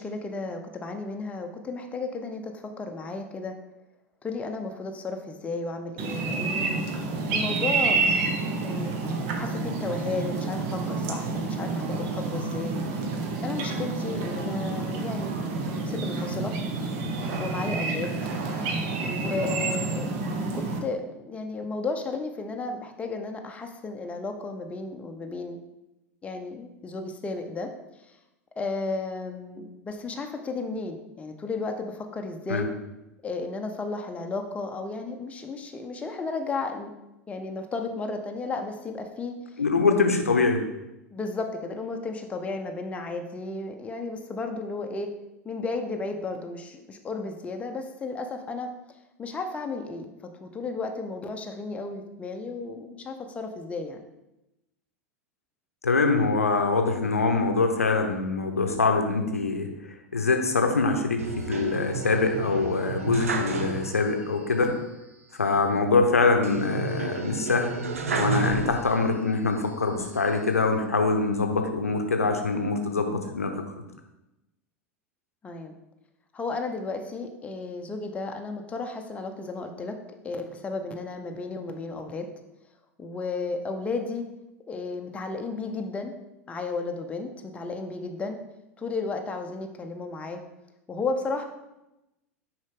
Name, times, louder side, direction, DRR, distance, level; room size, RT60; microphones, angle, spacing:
voice 1, 0.0-3.6 4.2-6.9 7.3-8.0 8.6-15.4 15.9-16.5 17.4-18.1 19.0-20.1 20.5-25.6 26.2-27.7 28.6-32.7 33.2-36.9 37.3-39.3 41.1-45.1 45.4-48.7 49.2-54.0 75.4-75.7 76.3-80.0 80.2-82.3 83.0-84.3 84.7-86.1 86.5-88.4 88.8-90.4 90.9-91.4, left 3 dB, 15° left, 4 dB, 0.7 m, -33 dB
sound 1, 6.0-20.8, right 3 dB, 45° right, 0.9 m, -29 dB
voice 2, 39.6-40.6 55.8-59.7 60.1-64.8 65.4-67.7 68.2-73.5, left 3 dB, 80° left, 5 dB, 0.7 m, -24 dB
sound 2, 61.2-64.2 64.5-64.6 66.4-69.2 69.7-70.5, right 4 dB, 75° right, 0.6 m, -31 dB
6.3 x 4.8 x 3.6 m, 0.94 s
figure-of-eight pair, 85°, 8 cm